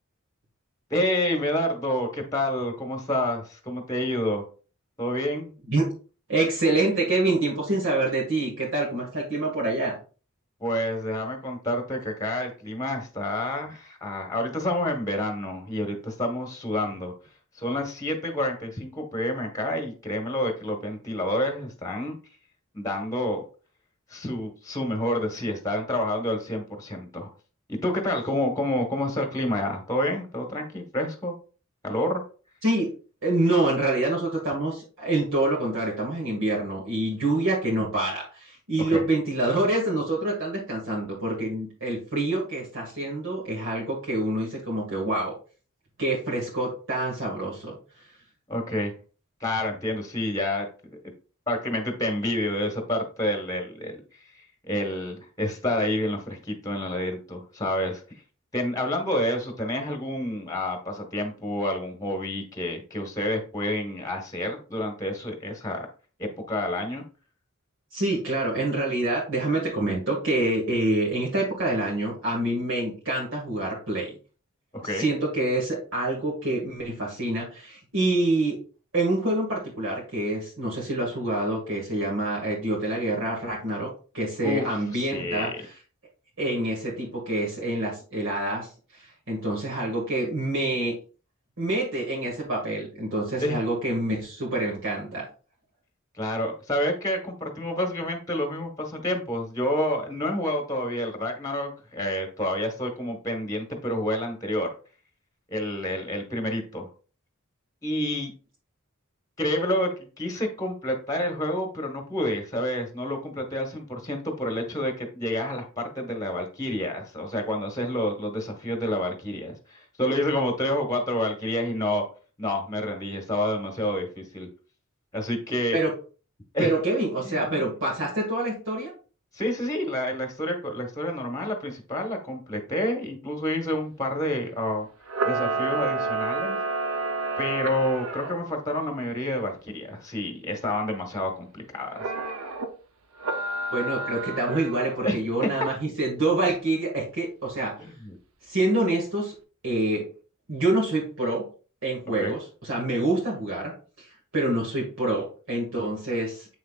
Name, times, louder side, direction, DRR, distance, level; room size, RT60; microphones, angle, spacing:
voice 1, 0.9-4.4 5.0-5.5 10.6-17.1 17.6-22.2 22.7-23.4 24.1-27.3 27.7-31.3 31.8-32.2 38.8-39.0 48.5-48.9 49.4-51.0 51.5-58.0 58.5-65.9 66.2-67.0 74.7-75.1 84.4-85.7 93.4-93.6 96.2-104.7 105.5-106.9 107.8-108.3 109.4-122.0 122.4-124.5 125.1-125.8 126.5-126.7 127.2-127.7 129.3-134.9 135.2-136.6 137.4-142.1 145.0-145.2 147.8-148.2 152.2-152.3, left 1 dB, 15° left, 4 dB, 1.2 m, -29 dB
voice 2, 6.3-10.0 32.6-32.9 33.2-45.3 46.0-47.8 67.9-74.1 74.9-78.6 78.9-83.9 84.1-85.5 86.4-90.9 91.6-95.3 125.7-125.9 126.6-128.9 143.7-147.7 148.5-149.3 149.6-150.1 150.5-151.4 151.8-156.5, right 2 dB, 65° right, -4 dB, 1.9 m, -26 dB
Camera, 135.1-138.4 141.9-142.7 143.2-145.0, right 3 dB, 85° right, 0.8 m, -29 dB
8.0 x 6.0 x 2.4 m, 0.38 s
head